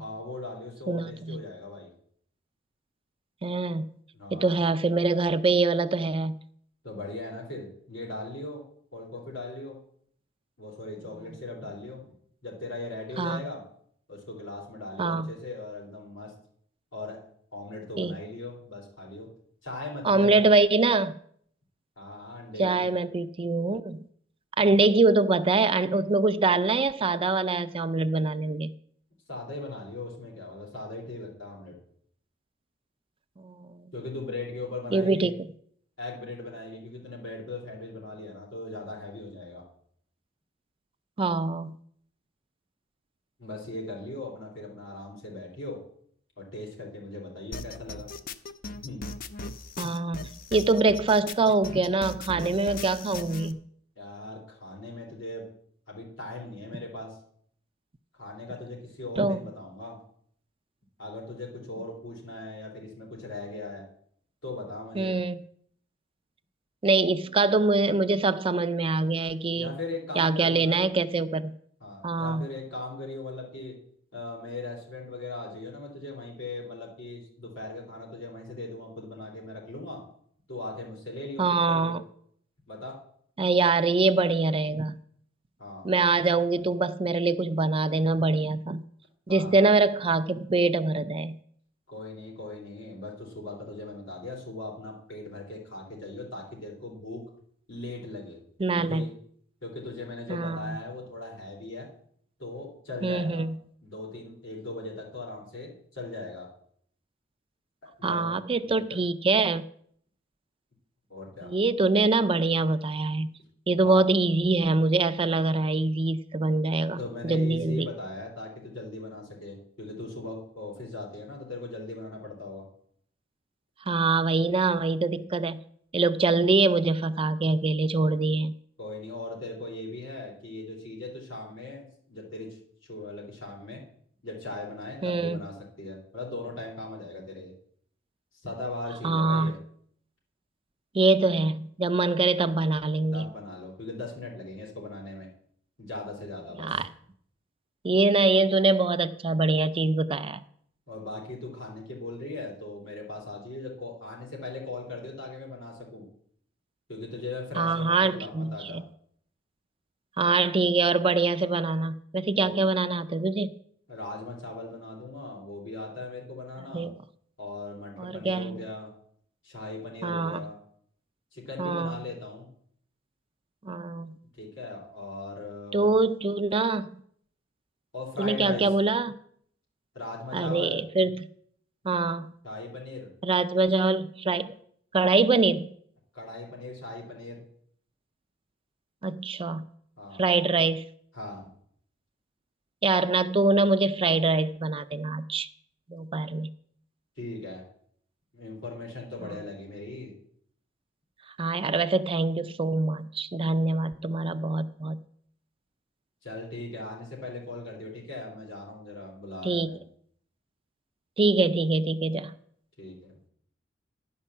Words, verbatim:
हाँ वो डालिए, उससे वो समझ टेस्टी हो गए। जाएगा भाई। है। ये तो हाँ है, फिर मेरे घर पे ये वाला तो है। तो बढ़िया है ना फिर। ये डाल लियो, कोल्ड कॉफ़ी डाल लियो, वो सॉरी चॉकलेट सिरप डाल लियो। जब तेरा ये रेडी हो हाँ। जाएगा, उसको गिलास में डालियो अच्छे हाँ। से और एकदम मस्त। और ऑमलेट तो बना ठीक। ही लियो, बस खा लियो। चाय मत पिया ऑमलेट कर। वही ना। हाँ हाँ, अंडे का चाय मैं लेकर। पीती हूँ। अंडे की वो तो पता है, अं- उसमें कुछ डालना है या सादा वाला ऐसे ऑमलेट बना लेंगे? सादा ही बना लियो, उसमें क्या मतलब, सादा ही ठीक लगता है ऑमलेट। हाँ, क्योंकि तू ब्रेड के ऊपर ये भी बनाएगी, ठीक है। एग ब्रेड बनाएगी, क्योंकि तूने ब्रेड पे तो सैंडविच बना लिया ना, तो ज़्यादा हैवी हो जाएगा। हाँ। बस ये कर लियो अपना, फिर अपना आराम से बैठियो और टेस्ट करके मुझे बताइयो कैसा लगा। हाँ, ये तो ब्रेकफास्ट का हो गया ना, खाने में मैं क्या खाऊंगी? यार खाने में तुझे अभी टाइम नहीं है मेरे पास। खाने का तुझे किसी और तो दिन बताऊंगा। अगर तुझे कुछ और पूछना है या फिर इसमें कुछ रह गया है तो बता मुझे। हम्म नहीं, इसका तो मुझे मुझे सब समझ में आ गया है कि या फिर एक क्या काम क्या करियो लेना ना। है, कैसे कर। हाँ या फिर हाँ। एक काम करियो, मतलब कि अ, मेरे रेस्टोरेंट वगैरह आ जाइयो ना, मैं तुझे वहीं पे मतलब कि दोपहर का खाना तुझे वहीं से दे दूंगा, खुद बना के मैं रख लूंगा। तो आके मुझसे ले लियो पिक करके। हाँ बता। यार, ये बढ़िया रहेगा। हाँ मैं आ जाऊंगी तो बस मेरे लिए कुछ बना देना बढ़िया सा, हाँ जिससे ना हाँ। मेरा खा के पेट भर जाए। कोई नहीं कोई नहीं, बस तू सुबह का तुझे मैं बता दिया, सुबह अपना पेट भर के खा के जाइयो ताकि तेरे को भूख लेट लगे। ना ना। क्योंकि क्योंकि तुझे मैंने जो बताया हाँ। है वो थोड़ा हैवी है, तो चल हम्म जाएगा। हम्म दो तीन एक दो बजे तक तो आराम से चल जाएगा। हाँ, ज़्यादा फिर तो जब तक। ठीक है। और क्या। ये तूने ना बढ़िया बताया है। ये तो बहुत हाँ इजी है, मुझे ऐसा लग रहा है इजी से बन जाएगा। तो मैंने जल्दी इजी जल्दी। बताया है ताकि तू जल्दी बना सके, क्योंकि तू सुबह ऑफिस जाती है ना, तो तेरे को जल्दी बनाना पड़ता होगा। हाँ, वही ना, वही तो दिक्कत है। ये लोग चल दिए, मुझे फंसा के अकेले छोड़ दिए हैं। कोई नहीं, और तेरे को ये भी है कि ये जो चीज़ है तू शाम में, जब तेरी छु- छु- मतलब कि शाम में जब चाय बनाए तब भी हम्म। बना सकती है, मतलब दोनों टाइम काम आ जाएगा तेरे ये। सदाबहार चीज़ है भाई ये। हाँ, ये तो है। जब मन करे तब बना लेंगे। तब बना लो, क्योंकि दस मिनट लगेंगे इसको बनाने में, ज़्यादा से ज़्यादा बस। यार, ये ना, ये तूने बहुत अच्छा बढ़िया चीज बताया है। और बाकी तू खाने की बोल रही है तो मेरे पास आ जाइए, जब को- आने से पहले कॉल कर दियो ताकि मैं बना सकूं, क्योंकि तुझे मैं फ्रेश हाँ बना के हाँ, खिलाऊंगा ठीक है। ताज़ा। हाँ ठीक है, और बढ़िया से बनाना। वैसे क्या क्या बनाना आता है तुझे? राजमा चावल बना दूंगा, वो भी आता है मेरे को बनाना। अरे वाह। और मटर और क्या पनीर हो है? गया, शाही पनीर हो गया, हाँ। चिकन भी बना हाँ। लेता हूँ। हाँ। ठीक है। और तो तू ना, और तूने फ्राइड क्या क्या राइस, बोला? राजमा अरे, चावल, फिर। हाँ। शाही पनीर, राजमा चावल फ्राई, कढ़ाई पनीर। कढ़ाई पनीर, शाही पनीर। अच्छा। हाँ फ्राइड राइस। हाँ। यार ना, तू ना मुझे फ्राइड राइस बना देना आज दोपहर में। ठीक है, इंफॉर्मेशन तो बढ़िया हाँ। लगी मेरी। हाँ यार, वैसे थैंक यू सो मच, धन्यवाद तुम्हारा बहुत बहुत। चल ठीक है, आने से पहले कॉल कर दियो, ठीक है, अब मैं जा रहा हूँ, जरा बुला रहा है ठीक मेरे। है। ठीक है। ठीक है। ठीक है, जा। ठीक है।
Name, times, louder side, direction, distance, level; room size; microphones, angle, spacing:
voice 1, 0.0-1.9 4.1-4.5 6.8-8.6 8.9-9.8 10.6-12.1 12.4-13.6 14.1-16.3 16.9-17.2 17.5-19.3 19.6-20.5 22.0-22.9 29.3-31.8 33.9-35.4 36.0-39.6 43.4-45.8 46.4-48.1 48.8-49.0 54.0-55.4 55.9-57.2 58.2-60.0 61.0-63.8 64.4-65.1 69.5-70.9 71.8-73.8 74.1-80.0 80.5-82.0 82.7-83.0 85.6-85.8 89.3-89.7 91.9-97.2 97.7-98.4 98.9-99.1 99.6-101.9 102.4-103.5 103.8-106.5 108.0-108.4 108.6-108.8 111.1-111.5 113.8-114.0 117.0-122.7 128.8-132.6 132.9-133.8 134.2-137.5 138.4-139.6 143.1-145.3 145.8-146.8 150.9-156.1 156.9-158.8 162.3-162.6 163.9-166.9 167.4-168.9 169.4-170.6 171.3-172.5 174.3-176.0 177.9-178.7 179.9-180.8 182.4-183.1 186.1-187.4 190.0-190.2 191.1-191.5 197.2-197.6 198.3-200.1 206.2-209.8 212.8-213.1, left 2 dB, 75° left, 3.4 m, -39 dB
voice 2, 0.9-1.4 3.4-3.9 4.3-6.4 13.2-13.5 15.0-15.3 18.0-18.1 20.0-21.2 22.6-24.1 24.6-28.7 33.4-33.8 34.9-35.5 41.2-41.8 49.8-53.6 59.2-59.4 65.0-65.4 66.8-69.7 70.2-71.5 72.0-72.4 81.4-82.0 83.4-85.0 85.8-88.8 89.3-91.4 98.6-99.1 100.3-100.8 103.0-103.6 108.0-109.7 111.4-113.4 113.7-117.9 123.9-125.6 125.9-128.5 135.0-135.4 139.0-139.5 140.9-143.3 146.6-146.9 147.8-150.4 157.6-158.8 160.2-163.5 166.7-166.9 168.0-168.6 170.0-170.4 171.6-172.0 173.6-174.2 175.7-176.9 178.2-179.2 180.3-181.2 181.8-182.3 183.2-184.5 184.9-185.7 189.0-189.7 190.2-190.8 192.8-195.5 195.9-196.5 199.2-199.3 201.4-205.0 209.4-209.8 211.2-212.3, right 3 dB, 30° right, 0.5 m, -24 dB
sound 1, 47.5-53.5, left 3 dB, 50° left, 0.6 m, -38 dB
11.0 x 5.5 x 7.2 m
head